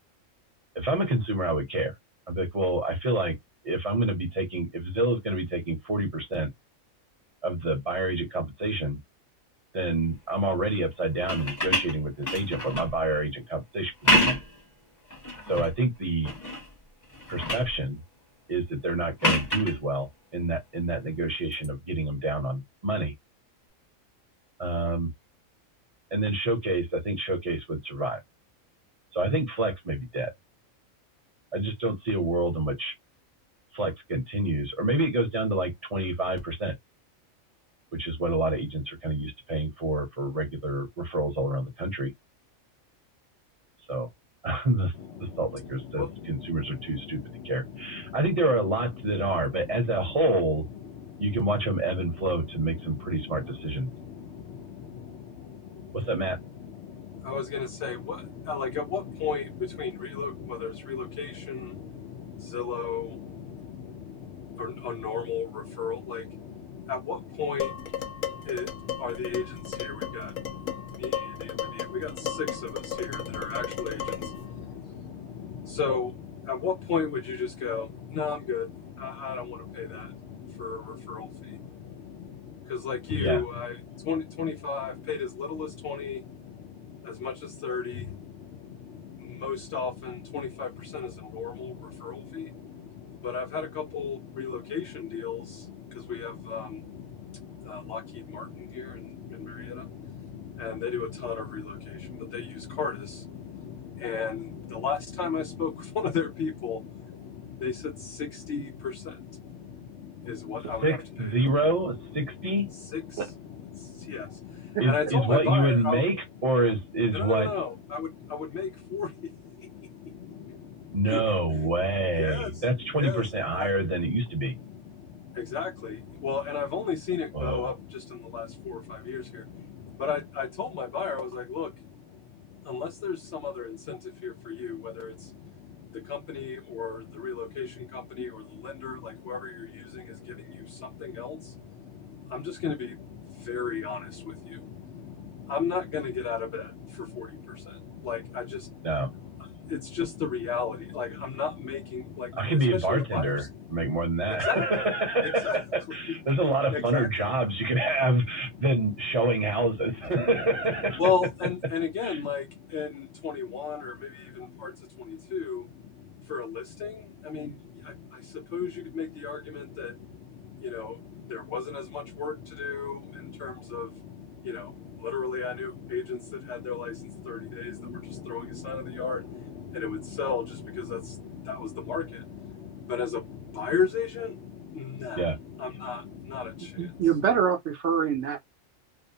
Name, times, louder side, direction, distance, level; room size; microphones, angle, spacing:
voice 1, 0.7-1.9 2.3-3.4 3.6-6.5 7.4-9.0 9.7-14.4 15.5-16.3 17.3-18.0 18.5-20.1 20.3-23.1 24.6-25.1 26.1-28.2 29.1-30.3 31.5-32.9 33.7-36.7 37.9-42.1 43.9-44.1 44.4-44.9 45.4-50.6 51.2-53.9 55.9-56.4 83.2-83.4 110.8-112.6 114.8-116.2 116.4-117.5 120.9-124.5 127.3-127.6 148.8-149.1 152.4-153.5 153.7-161.0 162.0-162.2 185.2-185.4, right 1 dB, 35° right, 0.7 m, -27 dB
sound 1, 11.2-13.0 13.9-14.6 15.1-15.7 16.2-16.7 17.0-17.8 19.2-19.8 21.5-21.7, equal, 15° left, 0.8 m, -27 dB
voice 2, 44.9-116.1 117.1-154.7 155.2-155.6 155.9-156.4 156.7-187.2, left 6 dB, 65° left, 0.8 m, -35 dB
Dishes pots and pans, 67.6-74.5, left 9 dB, 85° left, 1.0 m, -35 dB
voice 3, 186.8-188.4, right 8 dB, 65° right, 0.8 m, -25 dB
2.6 x 2.0 x 2.6 m
omnidirectional pair, 1.4 m